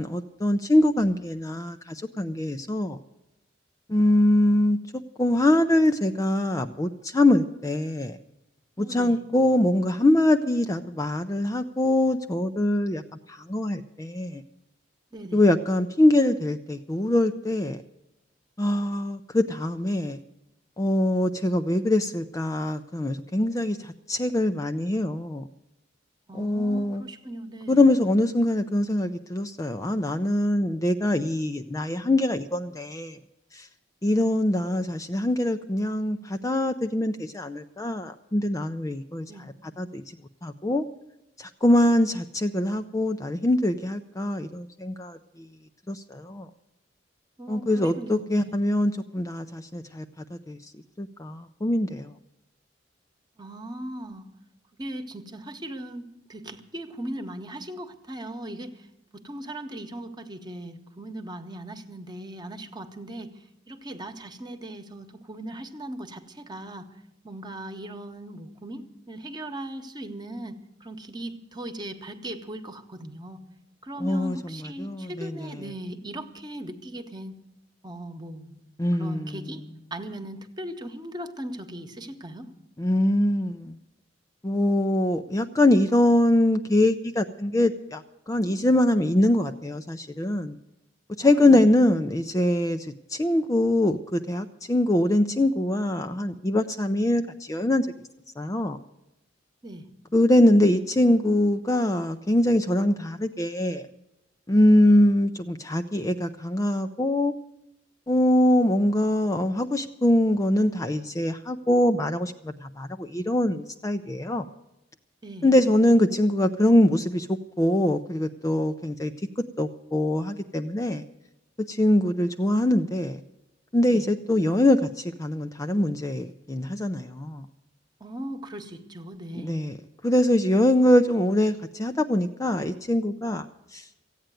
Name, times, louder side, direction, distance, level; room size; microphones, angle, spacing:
voice 1, 0.0-3.0 3.9-4.8 5.2-8.1 8.8-13.0 13.5-14.4 15.3-17.8 18.6-20.2 20.8-23.8 24.1-25.4 26.3-27.0 27.7-33.2 34.0-39.3 39.8-40.0 40.4-40.8 41.4-45.2 45.9-46.5 47.5-50.0 50.5-50.6 51.0-52.1 74.0-74.4 74.8-75.6 78.8-79.3 82.8-83.8 84.4-90.6 91.2-92.8 93.1-97.2 97.5-97.9 98.4-98.8 100.1-103.8 104.5-107.3 108.1-114.5 115.4-117.3 117.6-119.1 119.6-121.0 121.7-123.2 123.7-127.4 129.4-129.8 130.0-133.5 133.7-133.8, left 1 dB, 20° left, 0.5 m, -23 dB
voice 2, 8.8-9.2 15.1-15.4 26.3-27.8 39.3-39.5 47.4-48.6 53.4-54.3 54.8-58.7 59.1-63.3 63.7-66.9 67.2-73.4 73.8-77.4 77.8-78.6 79.0-79.6 79.9-82.5 91.2-91.6 99.6-99.9 115.2-115.5 123.9-124.0 128.0-129.5, right 1 dB, 25° right, 1.2 m, -38 dB
15.0 x 9.0 x 9.1 m
head